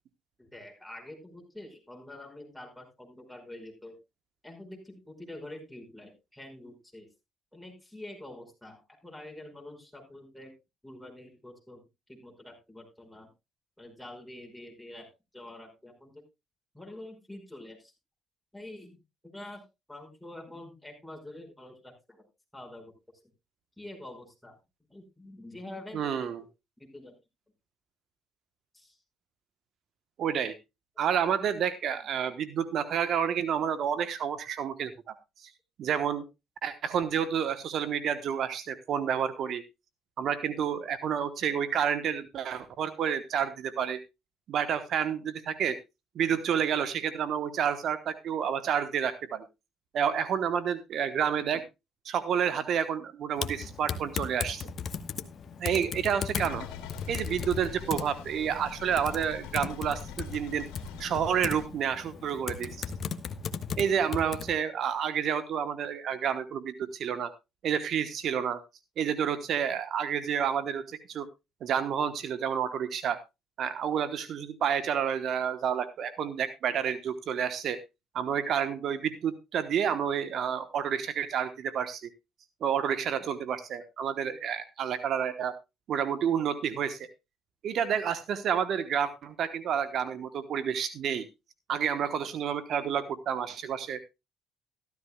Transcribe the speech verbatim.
দেখ, আগে তো হচ্ছে সন্ধ্যা নামলে চারপাশ অন্ধকার হয়ে যেত। এখন দেখছি প্রতিটা ঘরে টিউবলাইট, ফ্যান ঘুরছে। মানে কি এক অবস্থা! এখন আগেকার মানুষ সাপোজ দেখ, কুরবানির গোশত ঠিক মতো রাখতে পারতো না, মানে জাল দিয়ে দিয়ে দিয়ে জমা রাখতো। এখন তো ঘরে ঘরে ফ্রিজ চলে আসছে, তাই ওরা মাংস এখন এক মাস ধরে মানুষ রাখতে পারছে, খাওয়া দাওয়া করতেছে। কি এক অবস্থা! মানে চেহারাটাই হুম। বিদ্যুৎ। ওইটাই। আর আমাদের দেখ, আহ, বিদ্যুৎ না থাকার কারণে কিন্তু আমাদের অনেক সমস্যার সম্মুখীন হতাম। যেমন এখন যেহেতু সোশ্যাল মিডিয়ার যুগ আসছে, ফোন ব্যবহার করি আমরা, কিন্তু এখন হচ্ছে ওই কারেন্টের ব্যবহার করে চার্জ দিতে পারি। বা একটা ফ্যান যদি থাকে, বিদ্যুৎ চলে গেল, সেক্ষেত্রে আমরা ওই চার্জারটাকেও আবার চার্জ দিয়ে রাখতে পারি। এ- এখন আমাদের আহ, গ্রামে দেখ, সকলের হাতে এখন মোটামুটি স্মার্টফোন চলে আসছে। এই এটা হচ্ছে কেন? এই যে বিদ্যুতের যে প্রভাব, এই আসলে আমাদের গ্রামগুলো আস্তে আস্তে দিন দিন শহরের রূপ নেওয়া শুরু করে দিচ্ছে। এই যে আমরা হচ্ছে আ- আগে যেহেতু আমাদের গ্রামে কোনো বিদ্যুৎ ছিল না, এই যে ফ্রিজ ছিল না, এই যে তোর হচ্ছে আগে যে আমাদের হচ্ছে কিছু যানবাহন ছিল যেমন অটোরিকশা, ওগুলা তো শুধু শুধু পায়ে চালানো যা- যাওয়া লাগতো। এখন দেখ ব্যাটারির যুগ চলে আসছে, আমরা ওই কারেন্ট ওই বিদ্যুৎটা দিয়ে আমরা ওই অটোরিকশাকে চার্জ দিতে পারছি, তো অটোরিকশাটা চলতে পারছে। আমাদের আহ, এলাকার একটা মোটামুটি উন্নতি হয়েছে। এটা দেখ আস্তে আস্তে আমাদের গ্রামটা কিন্তু আর গ্রামের মতো পরিবেশ নেই। আগে আমরা কত সুন্দরভাবে খেলাধুলা করতাম আশেপাশে,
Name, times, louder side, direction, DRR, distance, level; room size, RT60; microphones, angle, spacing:
voice 1, 0.4-4.0 4.4-7.1 7.5-10.5 10.8-11.8 12.1-13.3 13.8-16.1 16.7-17.9 18.5-19.0 19.2-19.6 19.9-22.3 22.5-22.9 23.8-24.6 24.9-26.3 26.8-27.1 28.7-29.0, left 1 dB, 5° left, 2 dB, 5.3 m, -46 dB
voice 2, 25.9-26.4 30.2-30.5 31.0-35.5 35.8-36.2 36.6-39.6 40.2-44.0 44.5-45.8 46.1-49.4 49.9-51.6 52.0-54.7 55.6-56.7 57.1-60.6 61.0-62.8 63.8-67.3 67.6-68.6 69.0-71.3 71.6-73.2 73.6-77.8 78.1-82.1 82.6-85.5 85.9-87.0 87.6-91.2 91.7-94.1, right 8 dB, 65° right, 13 dB, 1.0 m, -29 dB
Typing, 53.4-64.5, left 6 dB, 55° left, 1.1 m, -37 dB
sound 1, 56.3-61.7, left 8 dB, 90° left, 2.3 m, -44 dB
14.0 x 13.0 x 2.3 m, 0.24 s
supercardioid pair, 70°, 0 cm